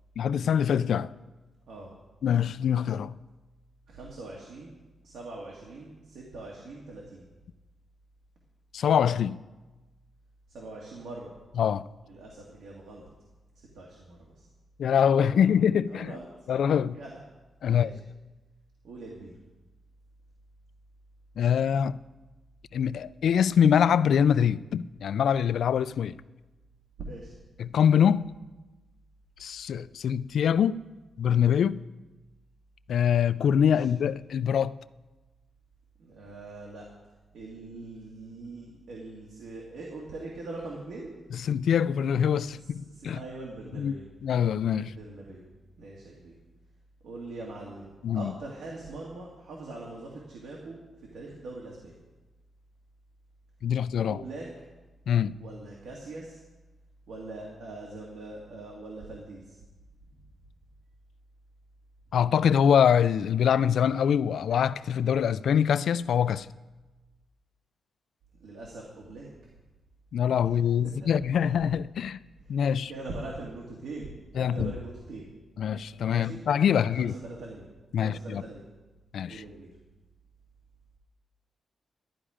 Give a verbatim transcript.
لحد السنه اللي فاتت يعني. اه. ماشي، دي اختيارات. خمسة وعشرين، سبعة وعشرين، ستة وعشرين، تلاتين. سبعة وعشرين. سبعة وعشرين مرة. اه. للأسف إجابة غلط. ستة وعشرين مرة بس. يا لهوي. قربت. يا راجل. جدع. انا ماشي. قول يا كبير. آه... م- ايه اسم ملعب ريال مدريد؟ يعني الملعب اللي بيلعبه ده اسمه ايه؟ ماشي. الكامب نو، س... سانتياغو برنابيو، آه... كورنيا الب... البرات. آه لا. ال ال س... ايه قول تاني كده رقم اتنين. سانتياغو برنابيو بس. س... ايوه البرنابيو. يلا ماشي. البرنابيو. ماشي يا كبير. قول لي يا معلم. مم. اكتر حارس مرمى حافظ على نظافة شباكه في تاريخ الدوري الاسباني. اديني اختيارات. اوبلاك، مم. ولا كاسياس، ولا آه ز... آه آه ولا فالديز. اعتقد هو اللي بيلعب من زمان قوي وقعد كتير في الدوري الاسباني، كاسياس، فهو كاسياس. للاسف اوبلاك. لا لا هو. كده ماشي. انا فرقت بنقطتين. كده انا انت. فرق نقطتين. ماشي تمام، ماشي. هجيبك كده خمسة هجيبك. تلاتة ليا. خمسة ماشي تلاتة يلا. ليا. قول يا ماشي. كبير.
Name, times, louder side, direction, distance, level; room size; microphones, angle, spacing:
voice 1, 0.2-1.1 2.2-3.2 8.7-9.4 11.6-11.8 14.8-16.1 16.5-17.0 17.6-17.9 21.4-22.0 22.7-26.1 27.6-28.3 29.4-30.8 31.2-31.8 32.9-34.8 41.3-43.2 43.7-43.9 44.2-44.9 48.0-48.3 53.6-54.2 55.1-55.4 62.1-66.5 70.1-72.2 72.5-72.9 74.4-74.7 75.6-77.1 77.9-78.4 79.1-79.4, left 8 dB, 70° left, 0.3 m, -24 dB
voice 2, 3.9-4.7 5.0-7.3 10.5-11.3 12.1-13.1 13.7-14.5 15.2-15.4 15.9-16.2 16.9-17.2 17.7-17.9 18.8-19.4 27.1-27.3 33.6-33.9 36.0-36.9 37.3-41.1 42.5-44.1 44.8-45.5 45.8-46.4 47.0-52.0 54.1-54.5 55.4-56.4 57.1-59.6 68.4-69.3 71.0-71.1 72.5-72.6 72.9-75.3 76.1-76.4 76.7-77.7 78.0-78.6 79.3-79.7, right 2 dB, 90° right, 2.1 m, -42 dB
12.0 x 11.0 x 5.0 m
wide cardioid pair, 155°, 0 cm